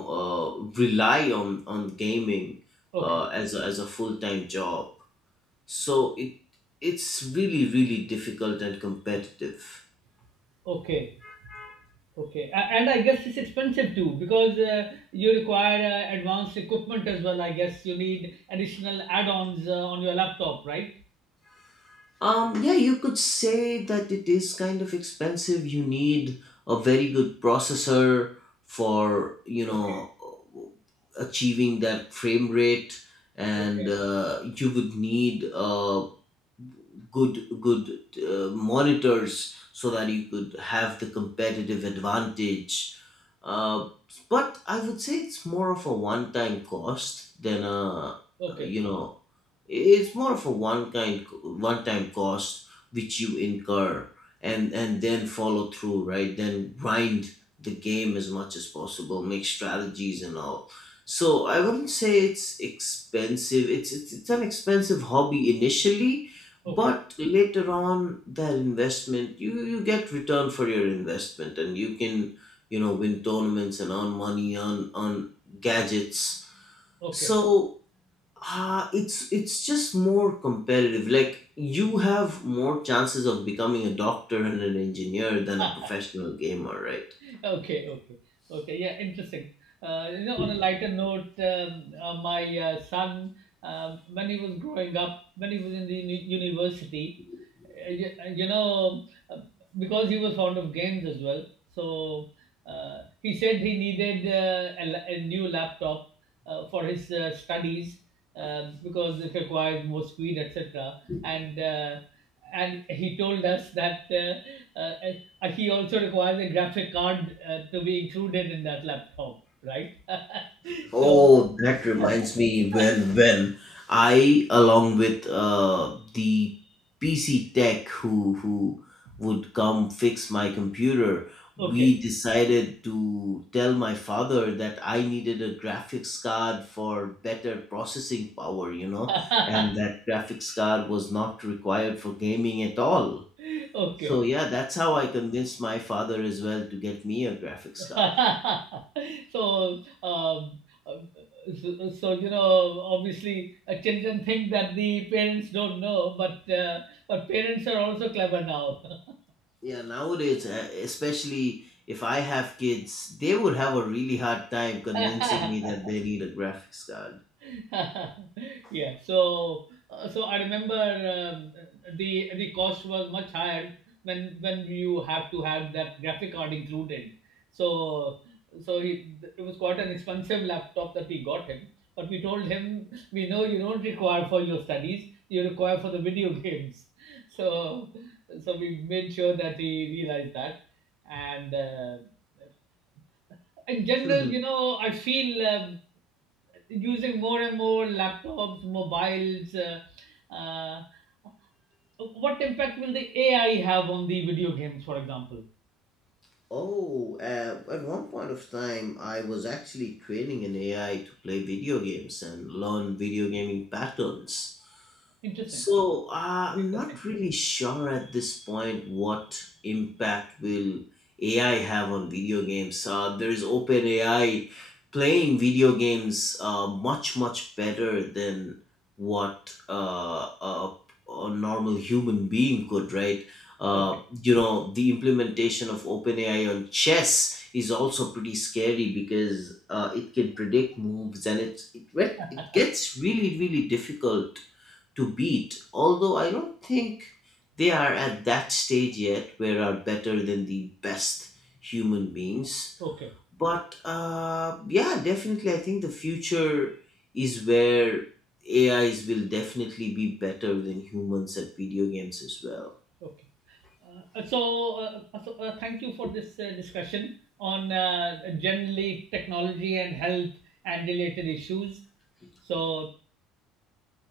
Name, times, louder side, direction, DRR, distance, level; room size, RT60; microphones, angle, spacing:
voice 1, 0.0-2.5 3.0-4.9 5.7-6.3 6.8-9.8 11.2-11.8 22.2-28.3 28.7-30.7 31.1-33.0 33.4-36.1 36.6-42.9 43.4-48.1 48.5-49.1 49.7-54.0 54.4-57.3 57.6-75.2 75.5-76.4 77.1-77.7 78.4-87.0 90.4-90.6 111.1-111.3 120.9-126.5 127.0-128.7 129.2-139.1 139.5-143.2 144.1-147.9 159.6-161.6 161.9-167.2 194.0-194.3 206.5-214.5 215.5-220.8 221.2-228.5 229.0-229.3 229.7-230.7 231.1-241.5 241.9-244.2 244.7-247.1 247.6-251.1 251.6-252.7 253.4-256.7 257.1-258.0 258.5-262.7, left 2 dB, 10° left, 0 dB, 0.3 m, -26 dB
voice 2, 10.7-11.1 12.2-20.9 29.7-30.0 33.5-33.9 48.4-48.7 66.6-66.8 77.0-77.3 85.6-85.9 87.2-88.0 88.5-89.4 89.8-93.3 93.6-97.1 97.7-99.0 99.3-99.5 99.7-101.4 101.8-102.2 102.7-106.0 106.5-107.9 108.3-110.9 111.2-112.0 112.4-119.3 119.6-121.3 122.0-122.1 122.7-122.8 131.6-131.9 139.1-139.7 143.4-144.1 147.8-150.6 150.9-159.0 164.9-165.7 167.4-169.6 169.9-173.7 174.0-177.1 177.6-181.7 182.0-185.0 185.3-186.7 187.0-190.5 191.1-192.0 192.4-192.5 193.7-195.8 196.7-199.8 200.3-200.8 202.0-205.4 215.2-215.6 216.9-217.0 233.7-233.8 252.8-253.1 263.0-263.1 263.8-267.1 267.4-270.3 270.6-271.8 272.5-272.9, right 5 dB, 75° right, 3 dB, 0.4 m, -29 dB
2.3 x 2.2 x 2.7 m, 0.38 s
cardioid pair, 170°, 0 cm